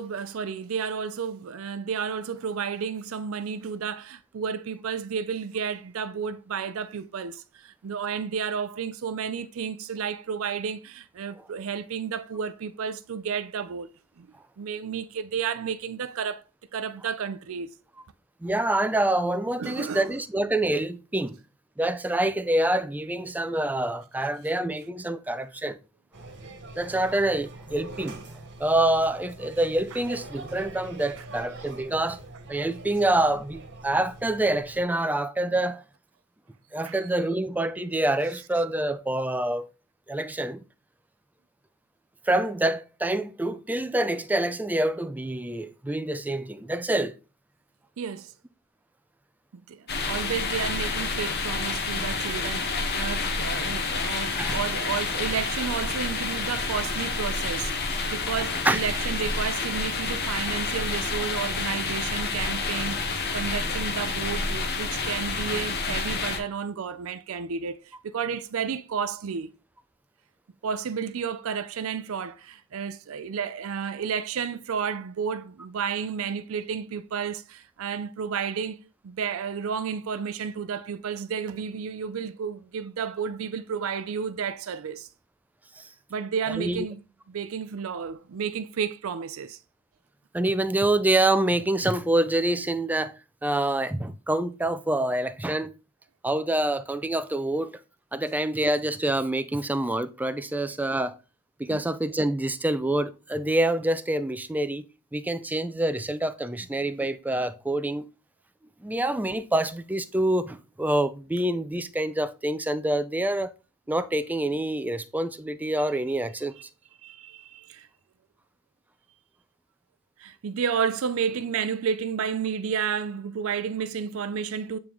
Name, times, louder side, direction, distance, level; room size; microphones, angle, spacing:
voice 1, 0.0-13.9 14.2-14.3 14.6-16.4 16.7-17.7 19.6-20.1 29.9-30.0 36.8-37.0 48.0-48.3 49.7-69.5 70.6-85.1 86.1-87.0 87.3-89.6 101.7-101.8 117.0-117.9 120.2-124.8, right 6 dB, 70° right, 0.4 m, -31 dB
voice 2, 18.4-21.4 21.8-25.8 26.8-28.2 28.6-32.2 32.5-35.8 36.7-39.7 40.1-40.6 42.3-47.1 54.4-54.6 58.7-58.8 85.8-85.9 86.5-86.9 90.3-95.7 96.2-97.7 98.1-101.2 101.6-104.8 105.1-108.1 108.8-113.5 113.9-116.5, right 1 dB, 10° right, 0.3 m, -26 dB
sound 1, 26.1-34.8, right 2 dB, 55° right, 1.1 m, -43 dB
sound 2, 49.9-66.4, left 4 dB, 50° left, 1.1 m, -29 dB
8.8 x 3.7 x 3.0 m
head